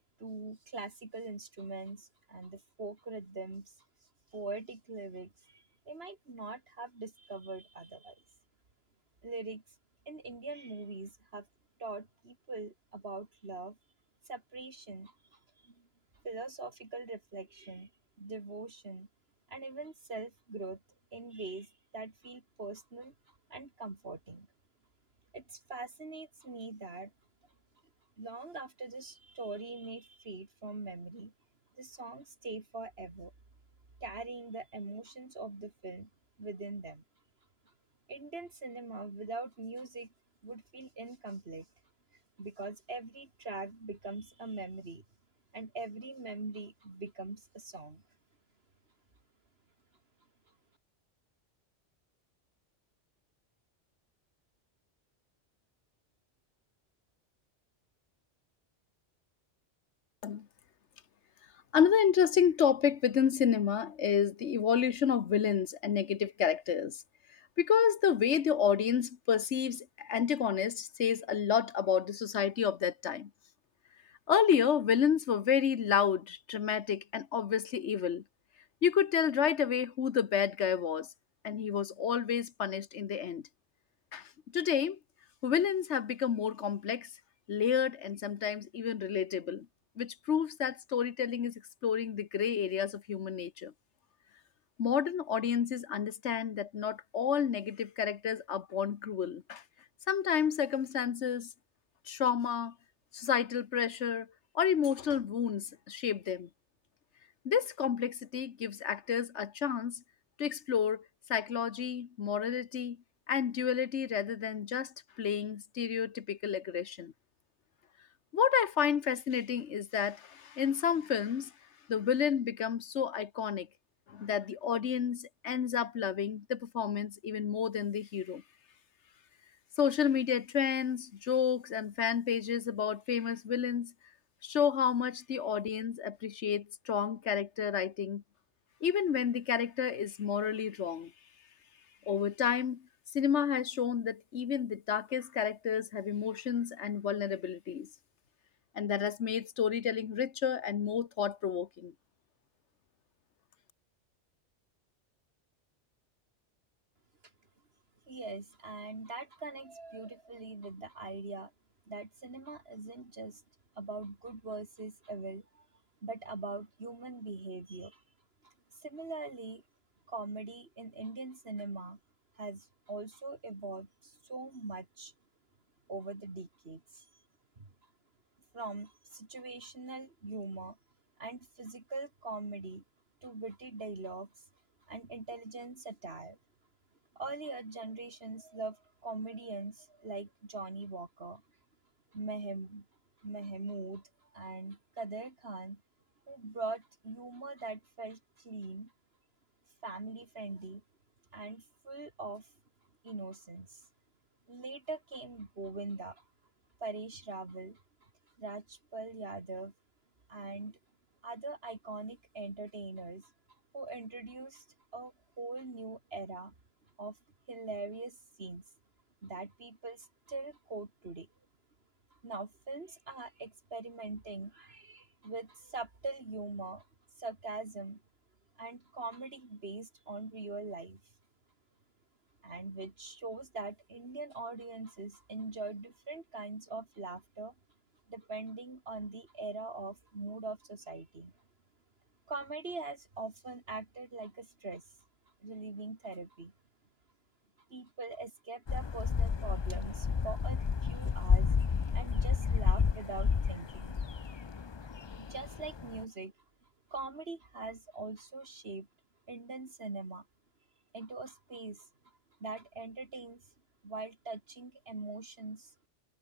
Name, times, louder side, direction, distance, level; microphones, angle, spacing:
voice 1, 0.2-3.7 4.3-8.2 9.2-9.6 10.1-11.5 11.8-13.8 14.3-15.9 16.2-17.9 18.2-19.1 19.5-20.8 21.1-23.1 23.5-24.5 25.3-27.1 28.2-31.3 31.8-33.3 34.0-36.1 36.4-37.0 38.1-40.1 40.4-41.7 42.4-45.0 45.5-48.0 158.1-161.5 161.9-163.4 163.8-165.7 166.0-168.0 168.4-168.5 168.8-169.6 170.1-172.0 172.4-175.1 175.9-177.1 177.6-177.7 178.5-180.8 181.2-182.8 183.2-184.3 184.9-186.4 187.1-191.4 192.1-192.9 193.2-194.0 194.3-195.8 196.3-198.9 199.8-200.8 201.3-202.5 203.0-203.8 204.5-206.2 206.8-208.1 208.4-209.7 210.3-210.8 211.2-213.3 213.7-214.6 214.9-216.5 217.0-217.2 217.5-218.6 219.2-221.3 222.2-226.8 227.2-228.0 228.6-231.0 232.4-237.5 238.1-241.3 242.3-244.8 245.4-246.5 247.7-251.5 251.9-254.0 255.1-256.3 256.9-258.9 259.3-260.3 260.9-261.9 262.4-263.4 263.8-265.7, right 3 dB, 60° right, 3.2 m, -42 dB
voice 2, 61.7-66.9 67.6-73.3 74.3-78.2 78.8-81.1 81.4-83.4 84.1-84.3 84.5-85.0 85.4-87.1 87.5-89.7 90.0-91.5 91.8-93.7 94.8-99.6 100.1-101.5 102.1-102.7 103.1-104.3 104.5-106.5 107.4-110.0 110.4-111.0 111.3-113.0 113.3-114.9 115.2-117.1 118.3-121.5 121.9-123.7 124.1-128.4 129.8-133.9 134.4-138.2 138.8-141.1 142.1-142.8 143.1-147.9 148.8-151.9, left 8 dB, 80° left, 1.3 m, -30 dB
sound 1, 248.7-256.0, left 6 dB, 35° left, 0.4 m, -31 dB
omnidirectional pair, 1.2 m